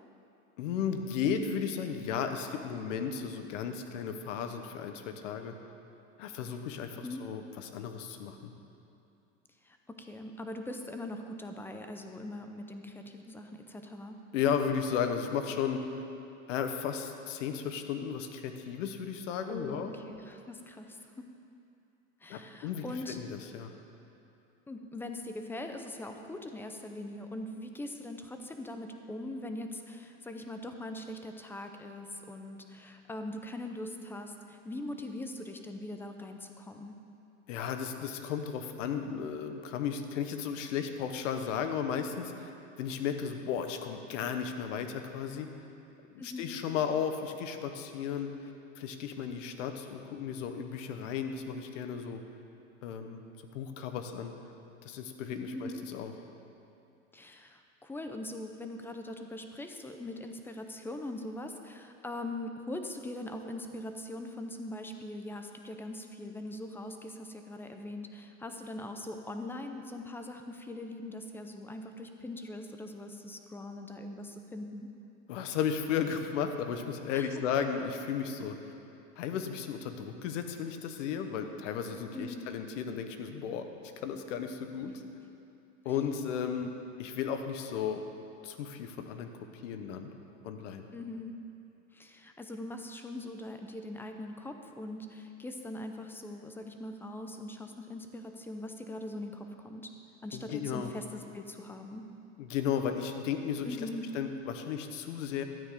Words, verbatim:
Hm, geht, würde ich sagen. Ja, es gibt Momente, so ganz kleine Phasen für ein, zwei Tage. Da versuche ich einfach Mhm. so was anderes zu machen. Okay, aber du bist immer noch gut dabei, also immer mit den kreativen Sachen et cetera? Ja, würde ich sagen. Also, ich mache schon, äh, fast zehn, zwölf Stunden was Kreatives, würde ich sagen, Oh, ja. okay, das ist krass. Ja, irgendwie Und gefällt mir das, ja. wenn es dir gefällt, ist es ja auch gut in erster Linie. Und wie gehst du denn trotzdem damit um, wenn jetzt, sage ich mal, doch mal ein schlechter Tag ist und, ähm, du keine Lust hast? Wie motivierst du dich denn wieder da reinzukommen? Ja, das das kommt drauf an, äh, kann mich kann ich jetzt so schlecht pauschal sagen, aber meistens, wenn ich merke so: „Boah, ich komme gar nicht mehr weiter", quasi, stehe ich Mhm. schon mal auf, ich gehe spazieren, vielleicht gehe ich mal in die Stadt und gucke mir so in Büchereien, das mache ich gerne, so, ähm so Buchcovers an. Das inspiriert mich meistens Mhm. auch. Cool. Und so, wenn du gerade darüber sprichst, so mit Inspiration und sowas, ähm, holst du dir dann auch Inspiration von zum Beispiel, ja, es gibt ja ganz viel, wenn du so rausgehst, hast du ja gerade erwähnt, hast du dann auch so online so ein paar Sachen? Viele lieben das ja so einfach durch Pinterest oder sowas zu scrollen und da irgendwas zu finden. Boah, das habe ich früher gemacht, aber ich muss ehrlich sagen, ich fühle mich so teilweise ein bisschen unter Druck gesetzt, wenn ich das sehe, weil teilweise sind die echt Mhm. talentiert, dann denke ich mir so: „Boah, ich kann das gar nicht so gut." Und, ähm, ich will auch nicht so zu viel von anderen kopieren dann online. Mhm. Also, du machst schon so da dir den eigenen Kopf und gehst dann einfach so, sage ich mal, raus und schaust nach Inspiration, was dir gerade so in den Kopf kommt, anstatt jetzt so 'n Genau. festes Bild zu haben. Genau, weil ich denke mir so, ich lasse mich Mhm. dann wahrscheinlich zu sehr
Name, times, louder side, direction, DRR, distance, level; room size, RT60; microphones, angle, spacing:
voice 1, 0.6-5.5 6.2-8.5 14.3-15.8 16.5-20.0 22.3-23.7 37.5-42.5 42.8-45.5 46.2-52.2 52.8-53.2 53.5-54.3 54.8-56.1 75.3-78.7 79.2-83.6 84.0-85.0 85.8-86.7 87.0-88.0 88.4-89.3 89.6-90.1 90.4-90.9 100.3-100.9 102.4-103.8 104.1-105.4, left 7 dB, 80° left, 7 dB, 1.1 m, -34 dB
voice 2, 9.6-14.2 19.5-21.3 22.2-23.2 24.7-36.9 46.2-46.6 55.5-55.8 57.1-74.9 77.1-77.3 82.1-82.5 90.9-91.4 91.9-99.9 100.2-102.0 103.6-104.1, left 1 dB, 5° left, 5 dB, 0.4 m, -41 dB
12.5 x 8.9 x 4.9 m, 2.7 s
supercardioid pair, 140°, 37 cm